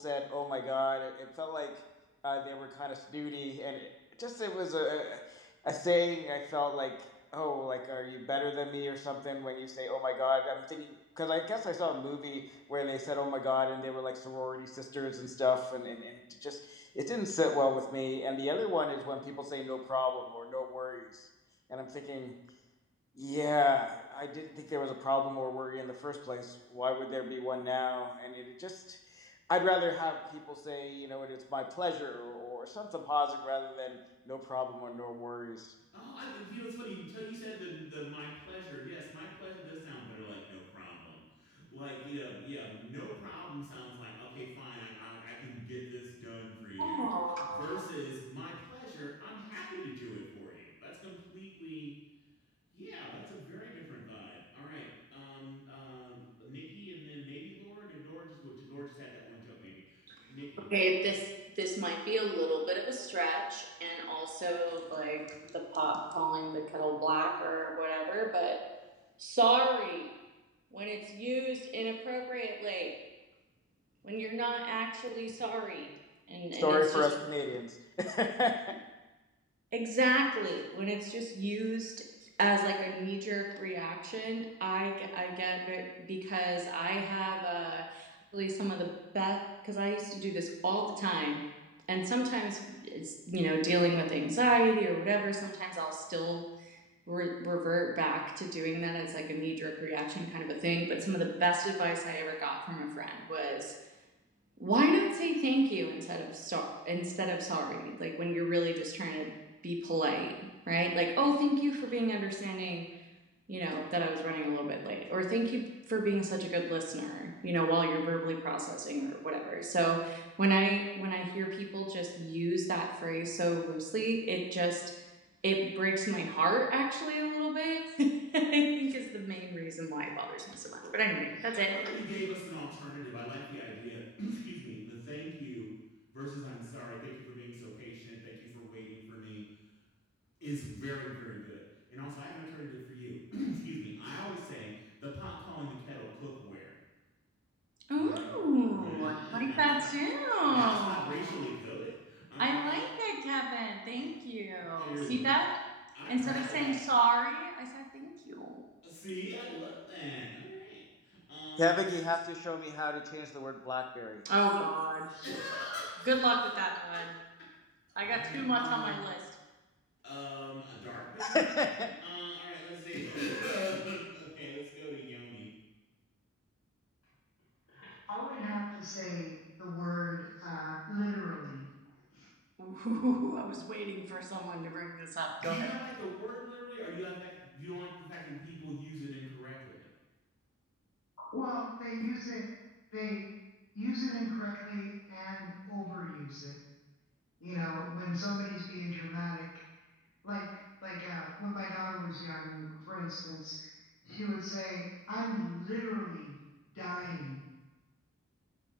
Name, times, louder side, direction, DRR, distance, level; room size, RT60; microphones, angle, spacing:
voice 1, 0.0-1.7 2.2-3.9 4.2-6.9 7.3-12.4 12.7-21.3 21.7-22.3 23.2-34.0 34.3-35.7 76.6-78.6 161.6-164.2 171.2-171.9, left 3 dB, 15° left, 4 dB, 0.5 m, -34 dB
voice 2, 35.9-51.9 52.7-54.9 55.1-60.6 131.5-135.7 136.1-139.4 140.4-141.6 141.9-146.7 148.0-148.3 148.7-149.9 150.5-152.9 154.0-154.2 154.6-155.4 155.9-156.7 158.8-161.8 165.1-166.1 166.9-167.0 167.9-169.0 170.0-171.4 172.0-175.5 185.1-189.8, equal, 50° left, -7 dB, 2.7 m, -43 dB
voice 3, 46.8-47.8 60.1-60.2 60.7-61.2 61.6-65.3 65.5-68.6 69.2-70.1 70.7-72.9 74.0-75.9 76.3-77.1 79.7-81.9 82.4-91.4 91.9-96.8 97.1-103.7 104.6-109.3 109.6-110.3 110.7-112.9 113.5-124.8 125.4-131.7 147.9-151.5 152.4-155.5 156.1-158.6 164.2-165.1 166.1-167.0 168.0-169.2 182.6-185.7, right 2 dB, 40° right, 2 dB, 1.1 m, -32 dB
voice 4, 177.7-181.6 182.1-182.3 191.2-192.5 192.9-193.2 193.7-196.6 197.4-199.5 200.2-200.5 200.8-203.8 204.0-206.4 206.7-207.4, left 1 dB, 85° left, -8 dB, 1.9 m, -38 dB
10.0 x 5.3 x 4.7 m, 1.1 s
head